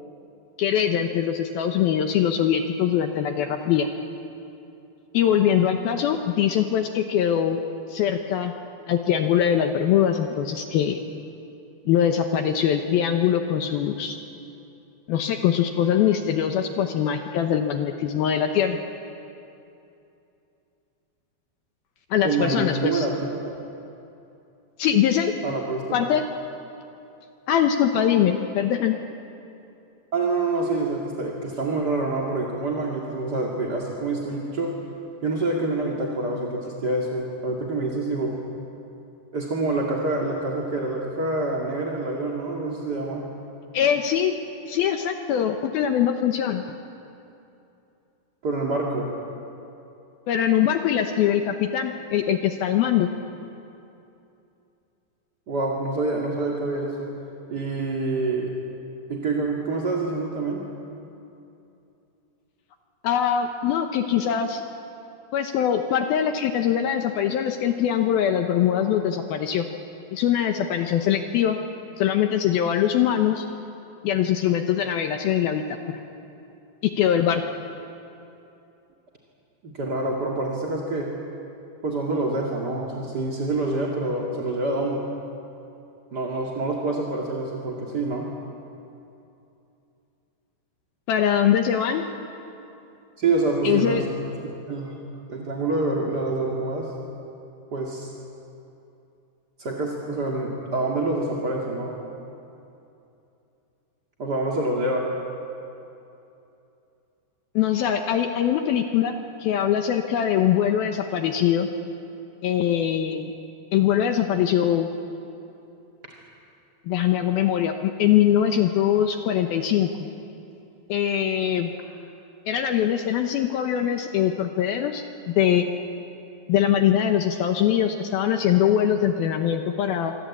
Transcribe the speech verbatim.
querella entre los Estados Unidos y los soviéticos durante la Guerra Fría. Y volviendo al caso, dicen pues que quedó cerca al Triángulo de las Bermudas, entonces que lo desapareció el triángulo con sus, no sé, con sus cosas misteriosas, cuasi mágicas del magnetismo de la Tierra. A las personas, pues. Sí, dicen, parte... Ah, disculpa, dime, perdón. Ah, no, no, no, sí, está, que está muy raro, ¿no? Porque como el magnetismo, o sea, así como escucho, yo no sabía que había una bitácora, o sea, que existía eso. Ahorita que me dices, digo, es como la caja, la caja que era, la caja negra del avión, ¿no? ¿Cómo se llama? Eh, sí, sí, exacto, cumple la misma función. Pero en el barco. Pero en un barco y la escribe el capitán, el, el que está al mando. Wow, no sabía, no sabía que había eso. Y, y que, ¿cómo estás diciendo también? Ah, uh, no, que quizás, pues como parte de la explicación de la desaparición es que el Triángulo de las Bermudas los desapareció. Es una desaparición selectiva, solamente se llevó a los humanos y a los instrumentos de navegación y la bitácora. Y quedó el barco. Qué raro, pero por eso es que, pues, ¿dónde los deja, no? O sea, sí, sí se los lleva, pero ¿se los lleva a dónde? No, no, no los puedes aparecer eso porque sí, ¿no? ¿Para dónde se van? Sí, o sea, pues, ¿Ese... el, el Triángulo de las Bermudas, pues, sacas, o sea, ¿a dónde los desaparecen, no? O sea, ¿dónde se los llevan? No sabe, hay, hay una película que habla acerca de un vuelo desaparecido. Eh, el vuelo desapareció, déjame hago memoria, en mil novecientos cuarenta y cinco. Eh, eran aviones, eran cinco aviones eh, torpederos de, de la Marina de los Estados Unidos. Estaban haciendo vuelos de entrenamiento para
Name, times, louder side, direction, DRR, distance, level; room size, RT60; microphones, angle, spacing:
voice 1, 0.6-3.9 5.1-7.6 7.9-8.5 8.9-11.0 11.9-14.2 15.1-18.8 22.1-23.1 24.8-25.3 25.9-26.2 27.5-29.0 43.7-44.4 44.7-46.6 50.3-53.1 63.0-64.6 65.3-69.7 70.1-71.6 72.0-73.5 74.0-76.0 76.8-77.4 91.1-92.0 93.6-94.1 107.5-109.1 109.4-111.7 112.4-113.3 113.7-114.9 116.9-120.1 120.9-121.7 122.5-125.7 126.5-130.1, left 9 dB, 75° left, 5 dB, 2.5 m, -22 dB
voice 2, 22.2-23.4 25.4-25.9 30.1-34.7 35.2-38.4 39.3-43.3 48.4-49.1 55.5-57.1 57.5-58.5 59.1-60.7 79.6-81.1 81.8-85.0 86.1-88.3 93.2-94.4 94.7-94.9 95.3-96.9 97.7-98.1 99.6-101.9 104.2-105.1, right 2 dB, 35° right, -2 dB, 1.8 m, -26 dB
25.5 x 25.0 x 8.5 m, 2.8 s
omnidirectional pair, 5.2 m